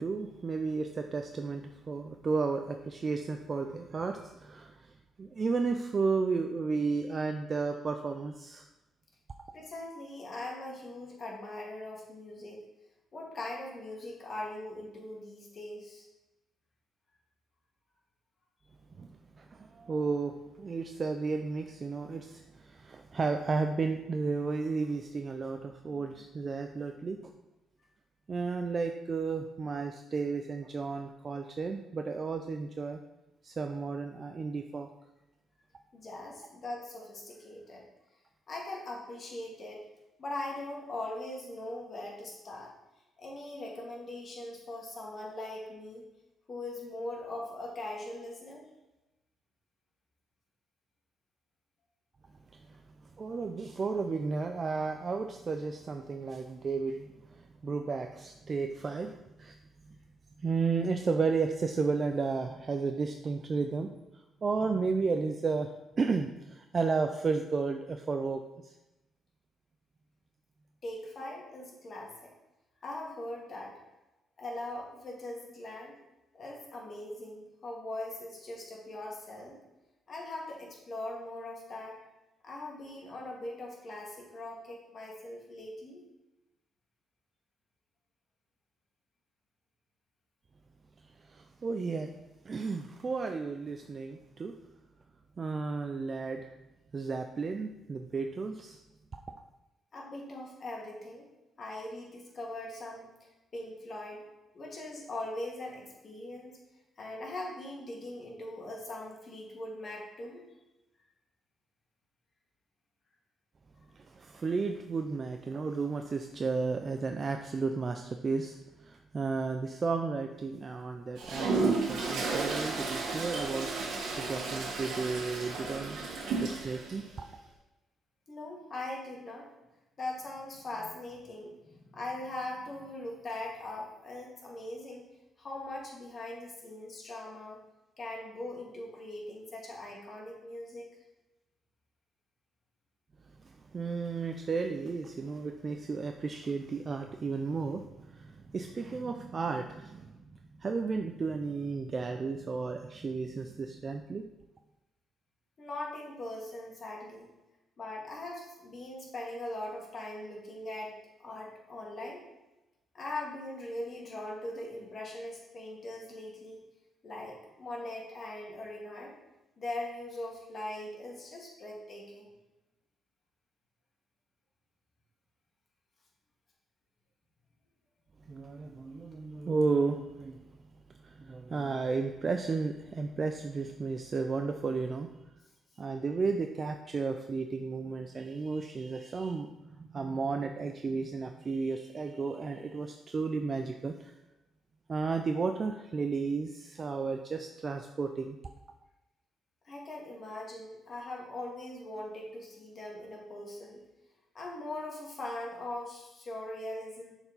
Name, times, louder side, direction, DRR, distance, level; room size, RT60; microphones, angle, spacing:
voice 1, 0.0-8.6 19.0-27.3 28.3-33.0 33.4-34.9 52.5-52.8 53.2-59.5 59.9-60.0 60.4-63.9 64.4-68.7 91.2-92.1 92.4-94.6 95.4-96.5 96.9-98.8 99.1-99.2 114.0-123.7 124.2-126.0 126.4-127.3 143.4-150.2 150.6-154.3 178.3-180.5 181.0-185.1 185.8-194.2 194.9-198.4, right 4 dB, 40° right, 5 dB, 0.4 m, -33 dB
voice 2, 9.5-12.6 13.1-16.1 35.9-37.8 38.5-39.8 40.2-42.7 43.2-46.0 46.5-48.7 70.8-72.3 72.8-73.7 74.4-76.0 76.3-79.6 80.1-82.0 82.4-86.0 99.9-101.3 101.6-103.1 103.5-104.2 104.5-106.6 107.0-110.4 128.3-129.5 130.0-135.0 135.4-137.6 138.0-140.9 155.6-157.3 157.8-160.9 161.2-162.2 162.9-166.6 167.0-169.1 169.6-172.3 199.6-203.8 204.3-207.1, left 1 dB, 45° left, -2 dB, 1.9 m, -41 dB
Toilet flush, 121.2-127.0, right 3 dB, 80° right, 1.4 m, -33 dB
6.8 x 4.4 x 4.0 m, 0.98 s
cardioid pair, 90°, 0 cm